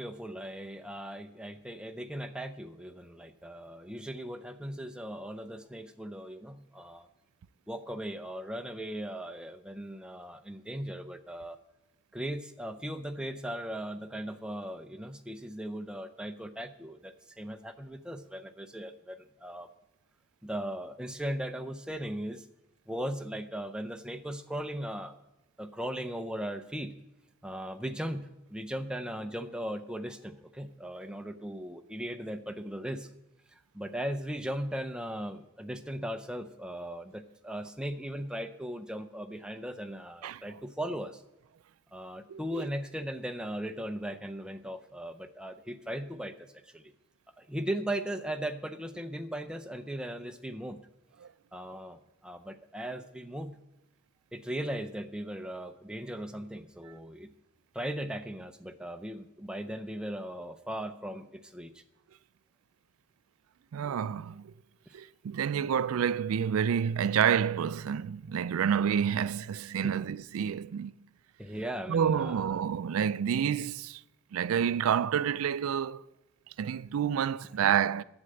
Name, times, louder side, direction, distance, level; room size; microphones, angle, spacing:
voice 1, 0.0-7.1 7.7-11.6 12.1-19.7 20.4-22.5 22.9-25.2 25.6-26.9 27.4-33.1 33.7-41.2 41.9-46.8 47.4-50.8 51.5-53.6 54.3-57.3 57.7-61.8 69.8-70.0 71.4-72.5, right 1 dB, 5° right, 0.5 m, -38 dB
voice 2, 42.3-42.7 51.2-51.3 63.7-64.5 64.9-70.9 71.9-74.0 74.3-76.1 76.6-78.0, right 8 dB, 85° right, 0.3 m, -29 dB
9.7 x 7.8 x 7.6 m
head